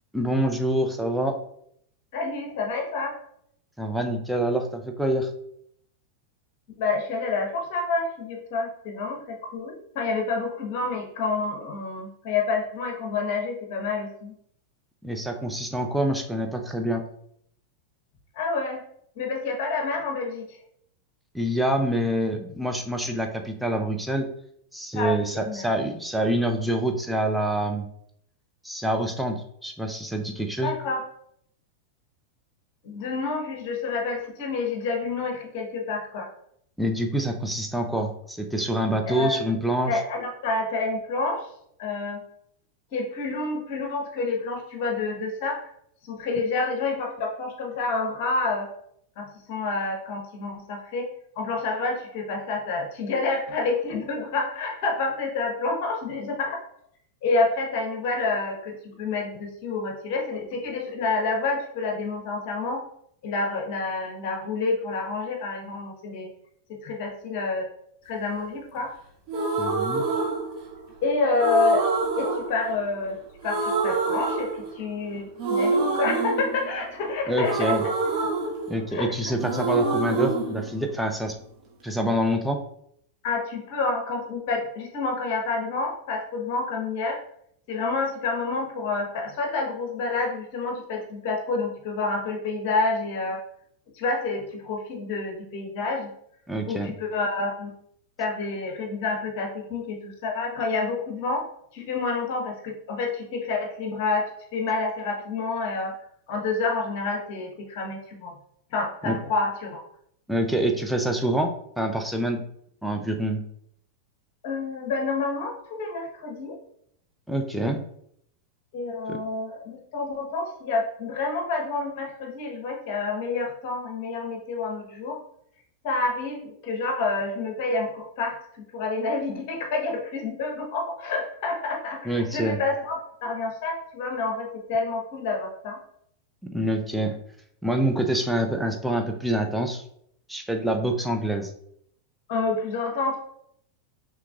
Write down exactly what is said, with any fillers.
Bonjour, ça va? Salut, ça va et toi? Ça va, nickel. Alors, t'as fait quoi hier? Bah, je suis allée à la planche à voile, figure-toi. C'était vraiment très cool. Enfin, il n'y avait pas beaucoup de vent, mais quand on- quand il n'y a pas de vent et qu'on doit nager, c'est pas mal aussi. Et ça consiste en quoi? Moi, je connais pas très bien. Ah ouais, mais parce qu'il n'y a pas la mer en Belgique. Il y a, mais moi, je, moi, je suis de la capitale à Bruxelles. Ah, C'est, ça, ça, a- c'est à une heure de route. C'est à la, c'est à Ostende. Je sais pas si ça te dit quelque chose. d'accord. De nom, juste, je ne saurais pas le situer, mais j'ai déjà vu le nom écrit quelque part, quoi. Et du coup, ça consistait en quoi? C'était sur un bateau, Euh, sur une bah, planche. alors, tu as, une planche euh, qui est plus longue, plus longue que les planches, tu vois, de, de surf, qui sont très légères. Les gens, ils portent leur planche comme ça à un bras euh, quand ils sont, euh, quand ils vont surfer. En planche à voile, tu fais pas ça, t'as- tu galères avec tes deux bras à porter ta planche déjà. Et après, tu as une voile euh, que tu peux mettre dessus ou retirer. C'est, c'est que des, la, la voile, tu peux la démonter entièrement et la, la, la rouler pour la ranger, par exemple. Donc, c'est, des, c'est très facile, euh, très amovible, quoi. Mhm. Et, euh, et tu pars, euh, tu pars sur ta planche et puis tu, tu navigues, quoi. Ok. Ok. Et tu sais faire ça pendant combien d'heures d'affilée? Enfin, ça se fait ça pendant longtemps? Ah, tu peux, hein, quand, justement, quand il n'y a pas de vent, pas trop de vent comme hier, c'est vraiment un super moment pour euh, faire soit de la grosse balade, où justement tu fatigues pas trop, donc tu peux voir un peu le paysage et euh, tu vois, c'est, tu profites de, du paysage, ou tu Ok. peux euh, faire des, réviser un peu ta technique et tout ça. Quand il y a beaucoup de vent, tu fais moins longtemps parce que en fait tu t'éclates les bras, tu te fais mal assez rapidement et euh, en deux heures en général t'es, t'es cramé, tu rentres. Enfin, t'as froid, tu rentres. Ok. Et tu fais ça souvent? Enfin, par semaine environ. Euh, bah, normalement, tous les mercredis. Ok. Et euh, de temps en temps, s'il n'y a vraiment pas de vent le mercredi et je vois qu'il y a un meilleur temps, une meilleure météo un autre jour, ça arrive que genre euh, je me paye un court part tout pour aller naviguer quand il y a plus de vent. Je le fais Ok. pas souvent, ça revient cher, tu vois, mais en vrai c'est tellement cool d'avoir ça. Ok. Moi, de mon côté, je fais un, un sport un peu plus intense. Je fais de la boxe anglaise. Euh, plus intense.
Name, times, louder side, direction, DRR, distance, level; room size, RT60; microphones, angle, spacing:
voice 1, 0.1-1.3 3.8-5.3 15.0-17.0 21.3-24.3 24.7-27.8 28.6-30.7 36.8-39.9 69.6-70.0 77.3-77.8 78.7-81.3 81.8-82.6 96.5-96.9 109.0-109.2 110.3-111.5 111.8-112.4 112.8-113.4 117.3-117.8 132.0-132.6 136.5-137.2 137.6-139.8 140.3-141.5, right 1 dB, ahead, 3 dB, 0.6 m, -26 dB
voice 2, 2.1-3.1 6.8-14.3 18.3-18.8 19.2-20.6 24.9-25.7 30.6-31.0 32.8-36.3 39.1-39.4 39.9-41.5 41.8-42.2 42.9-45.6 46.0-48.7 49.2-51.1 51.4-56.6 57.2-62.8 63.2-66.3 66.7-67.7 68.0-68.9 71.0-71.8 72.2-73.2 73.4-77.8 78.9-79.4 83.2-87.2 87.7-93.4 93.9-96.1 96.7-97.7 98.2-101.4 101.7-104.3 104.5-105.9 106.3-108.3 108.7-109.8 114.4-116.6 118.7-125.2 125.8-135.8 142.3-143.2, left 3 dB, 45° left, 1 dB, 1.1 m, -28 dB
sound 1, 69.3-70.9 71.4-73.1 73.4-75.0 75.4-79.1 79.4-81.4, right 3 dB, 40° right, 1.4 m, -27 dB
5.9 x 3.4 x 2.4 m, 0.70 s
figure-of-eight pair, 90°, 0 cm